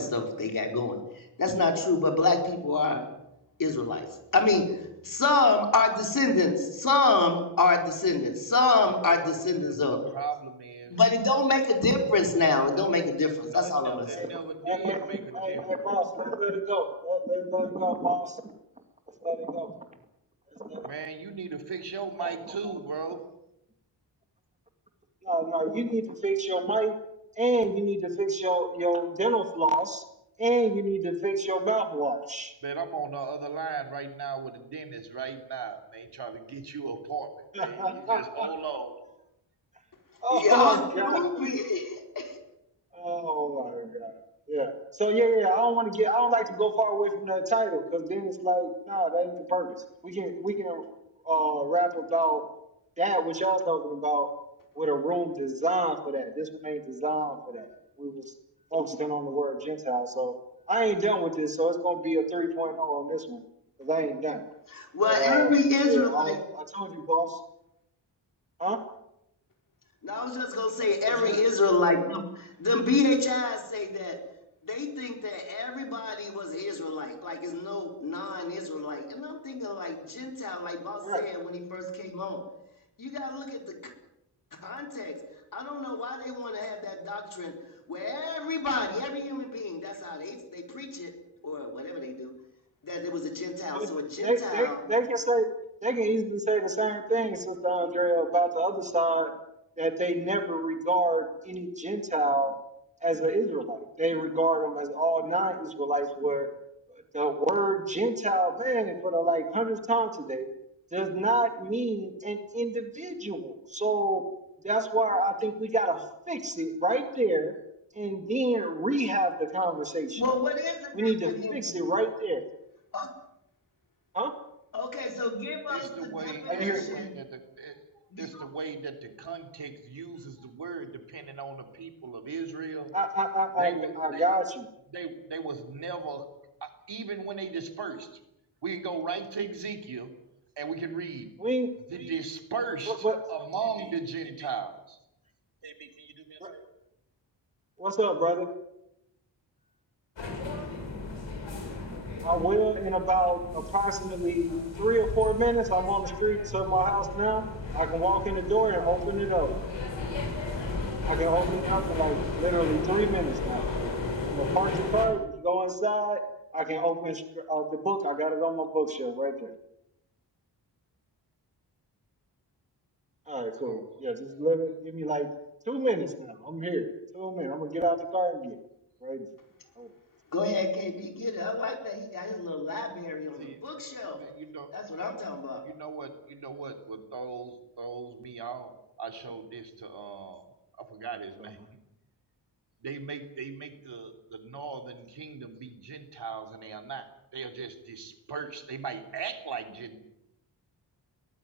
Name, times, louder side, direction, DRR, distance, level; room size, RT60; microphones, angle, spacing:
voice 1, 0.0-3.1 3.6-10.1 10.9-14.3 40.3-42.4 64.7-66.4 70.0-74.2 74.6-82.4 83.0-83.8 84.6-85.1 85.5-87.5 87.9-91.1 91.4-92.3 92.8-94.8 120.2-121.9 122.9-123.1 124.7-127.1 128.1-128.4 180.3-184.2 184.7-185.6, left 3 dB, 50° left, 4 dB, 4.7 m, -27 dB
voice 2, 9.9-11.0 12.4-12.5 12.8-12.9 13.5-15.2 15.5-15.6 20.8-23.3 32.6-39.0 125.7-127.8 128.2-132.9 133.6-134.4 134.9-136.3 136.6-138.2 138.6-140.1 140.6-141.3 141.9-144.7 145.6-146.6 173.6-174.1 183.4-183.6 184.1-184.7 185.6-190.4 190.8-191.6 192.8-200.0, right 5 dB, 70° right, 6 dB, 3.3 m, -37 dB
voice 3, 14.6-18.5 19.2-19.7 20.6-20.9 22.2-22.3 22.6-22.7 25.2-26.9 27.4-30.0 30.4-32.5 37.5-38.5 40.2-41.2 42.9-44.2 44.5-49.7 50.0-50.8 51.2-52.4 53.0-54.3 54.8-57.7 58.0-58.3 58.7-60.3 60.7-63.4 63.8-64.4 65.0-65.5 65.9-67.4 68.6-68.8 71.2-71.4 81.0-81.2 93.7-93.9 94.2-95.5 95.8-99.3 99.8-102.5 103.0-106.5 106.9-110.5 110.9-114.2 114.6-117.5 118.0-120.2 120.9-122.4 124.1-124.3 126.5-126.9 132.9-134.7 141.4-141.7 142.9-143.2 146.4-146.5 147.8-148.4 152.2-157.4 157.7-159.5 161.1-163.7 164.2-166.2 166.5-169.5 173.3-175.3 175.7-176.9 177.1-178.6 179.0-179.3 179.8-179.9, right 1 dB, 15° right, 6 dB, 2.2 m, -28 dB
sound 1, 150.2-165.1, left 3 dB, 90° left, 6.3 m, -34 dB
23.0 x 18.5 x 9.4 m, 0.80 s
wide cardioid pair, 175°, 43 cm